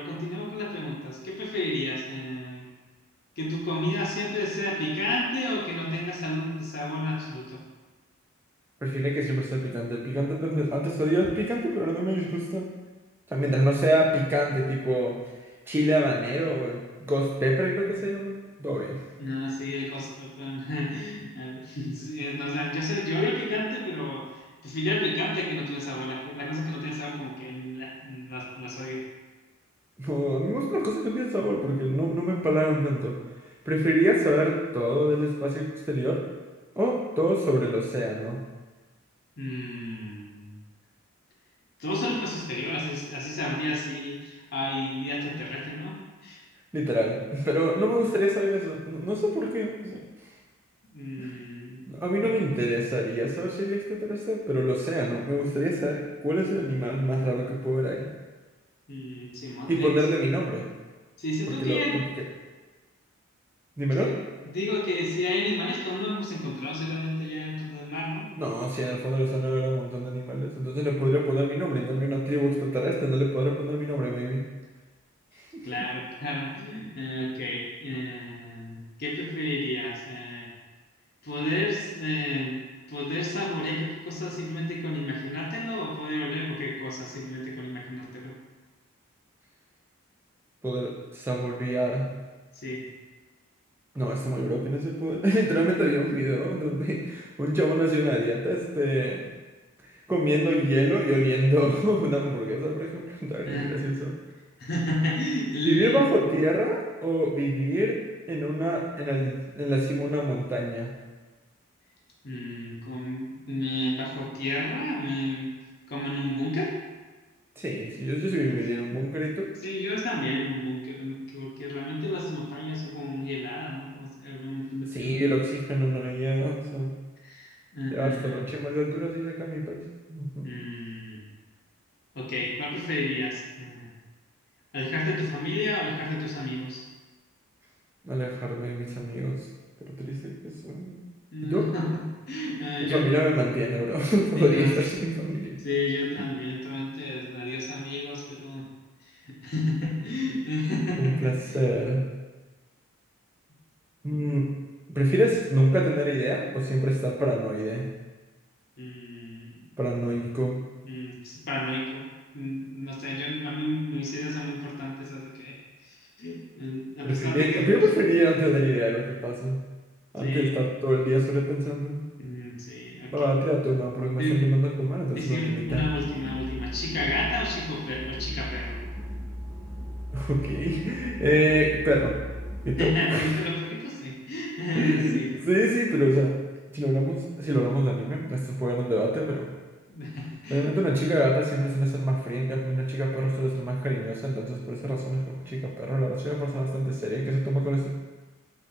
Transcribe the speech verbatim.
Continuemos con las preguntas. ¿Qué preferirías? Eh, ¿que tu comida siempre sea picante o que no tengas algún sabor en absoluto? Prefiero que siempre sea picante. El picante antes, antes odio el picante, pero no me disgusta. O sea, mientras no sea picante, tipo chile habanero o ghost pepper, creo que se llama. Todo bien. No, sí, el costo. Sí, no, o sea, yo, sé, yo haría picante, pero preferiría el picante que no tiene sabor. La, la cosa es que no tiene sabor como que la, la, la soy. No, a mí me gusta las cosas que tienen sabor porque no, no me empalagan tanto. ¿Preferirías saber todo del espacio exterior o todo sobre el océano? Mm, todos son los exteriores, así, así sabría si hay vida extraterrestre, ¿no? Literal. Pero no me gustaría saber eso. No, no sé por qué. Mm, A mí no me interesaría saber si hay extraterrestre, pero el océano. Me gustaría saber cuál es el animal más raro que puedo ver ahí. mm, sí, Y ponerle mi Matrix. nombre. Sí, siento Porque lo... que porque- Dímelo. sí, digo que si hay animales que aún no hemos encontrado seguramente ya dentro del mar, ¿no? No, si en el fondo del océano habrá un montón de animales. Entonces le podría poner mi nombre. En cambio, una tribu extraterrestre no le podría poner mi nombre, maybe. Claro, claro. Eh, ok. eh, ¿qué preferirías? Eh, ¿poder, eh, poder saborear cualquier cosa simplemente con imaginártelo o poder oler cualquier cosa simplemente con imaginártelo? Poder saborear. Sí. No, está muy broken ese poder. Literalmente había un video donde un chavo hacía una dieta, este, comiendo hielo y oliendo una hamburguesa, por ejemplo. Está bien Ah. gracioso. ¿Vivir bajo El- tierra o vivir en una, en el- en la cima de una montaña? mm, con, eh, bajo tierra, eh, como en un búnker. Sí, sí, yo, yo sí viviría en un bunkerito. Sí, yo también en un búnker, porque realmente las montañas son como muy heladas, ¿no? Como si había un montón de frío. Sí, el oxígeno no me llega, o sea, ya hasta Ajá. noche más de altura dice acá en mi país. Ujú. Mm, ok, ¿cuál preferirías? Eh, ¿Alejarte de tu familia o alejarte de tus amigos? Alejarme de mis amigos, pero triste que son. No. Yo, Eh, mi yo, familia me mantiene, bro. sí, Podría no, estar sin mi familia. sí, yo también, totalmente, adiós amigos, pero... Un placer. Mm, ¿Prefieres nunca tener idea o siempre estar paranoide? Mm, Paranoico. mm, es paranoico. Mm, No sé, yo, a mí mis ideas son muy importantes, así que mm, a pesar de Preferiría, yo que, preferiría no tener idea de lo que pasa. Antes de sí, estar todo el día sobrepensando. mm, sí, ok. Ahora, tírate una, porque me están Y, llamando a comer, y entonces no sí, una limita. última, última, ¿chica gata o chico perro, o chica perro? Ok. Eh, perro. ¿Y tú? Pero poquito sí. Sí. Sí, sí, pero o sea, si lo hablamos, si lo hablamos de anime, esto puede dar un debate, pero obviamente una chica gata siempre suele ser más fría, en cambio una chica perro suele ser más cariñosa, entonces por esa razón es como chica perro, la verdad soy una persona bastante seria que se toma con eso.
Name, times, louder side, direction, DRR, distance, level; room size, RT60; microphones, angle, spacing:
voice 1, 0.0-2.6 3.4-7.6 19.2-24.2 24.6-29.0 39.4-40.5 41.8-45.9 46.2-46.4 47.8-47.9 50.9-52.3 58.9-59.9 61.2-62.0 64.0-64.1 64.4-68.2 75.6-80.5 81.2-82.6 82.9-88.3 92.6-92.8 103.4-103.7 104.6-106.1 112.2-115.5 115.9-116.7 118.5-118.6 119.6-125.2 127.2-128.4 130.4-131.2 132.1-133.9 134.7-136.8 141.3-142.0 142.3-143.0 144.4-144.8 145.6-148.6 149.2-151.6 158.8-159.7 160.8-162.1 162.3-165.5 165.8-167.8 170.2-170.6 172.2-173.3 174.2-174.5 175.2-178.8 182.8-185.3 189.9-190.7, left 1 dB, 45° left, -3 dB, 0.6 m, -31 dB
voice 2, 8.8-12.7 13.3-15.2 15.7-18.3 18.6-19.0 30.0-33.2 33.7-36.2 36.8-38.4 46.7-50.0 51.2-51.3 51.9-58.1 59.7-60.7 61.6-62.0 63.8-64.1 68.4-74.4 75.5-75.7 90.6-92.1 94.0-99.3 100.1-104.1 105.6-108.0 108.3-110.9 117.6-119.5 124.9-126.9 127.9-129.8 130.1-130.5 138.0-139.4 139.9-141.0 141.4-141.7 142.8-145.6 151.0-152.1 154.0-154.5 154.9-157.9 159.8-160.6 167.0-169.6 170.1-172.0 173.1-175.8 180.1-182.2 182.7-183.3 184.8-186.3 186.7-189.5 190.5-197.9, equal, 10° right, -2 dB, 0.3 m, -26 dB
sound 1, 175.6-182.9, equal, 30° right, 1.0 m, -37 dB
3.8 x 2.3 x 2.6 m, 1.3 s
head